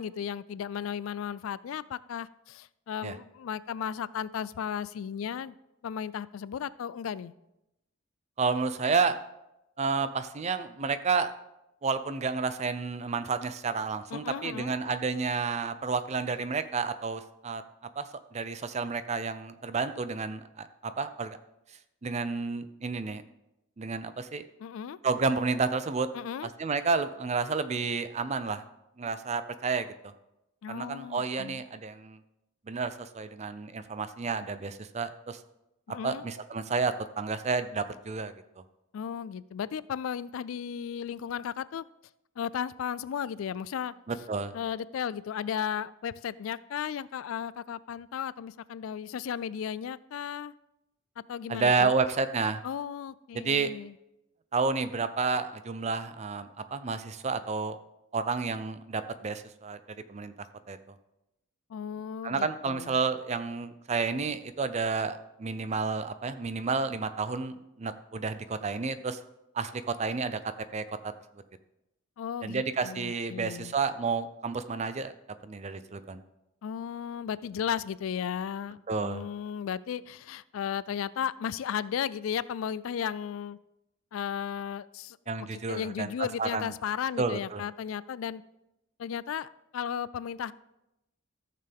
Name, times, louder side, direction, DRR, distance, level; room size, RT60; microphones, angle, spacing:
voice 1, 0.0-5.5 5.8-7.3 14.1-14.8 24.6-25.0 26.1-26.5 30.6-31.6 35.9-36.2 38.9-41.8 42.4-43.9 44.5-50.5 51.3-51.9 52.6-53.9 61.7-63.0 72.2-73.7 76.6-83.6 84.1-88.4 89.0-90.5, left 8 dB, 70° left, 18 dB, 0.3 m, -35 dB
voice 2, 8.4-9.2 9.8-11.3 11.8-17.6 18.0-21.4 22.0-23.2 23.8-24.4 25.0-26.1 26.4-28.6 29.0-30.1 30.7-32.2 32.7-35.4 36.0-38.3 44.1-44.5 51.5-52.6 53.3-53.7 54.5-57.8 58.1-61.0 62.2-69.2 69.5-70.4 70.7-71.1 72.4-75.1 75.4-76.2 78.9-79.2 85.3-86.7 87.2-87.6, right 4 dB, 30° right, 12 dB, 0.5 m, -30 dB
14.5 x 6.7 x 3.5 m, 0.89 s
head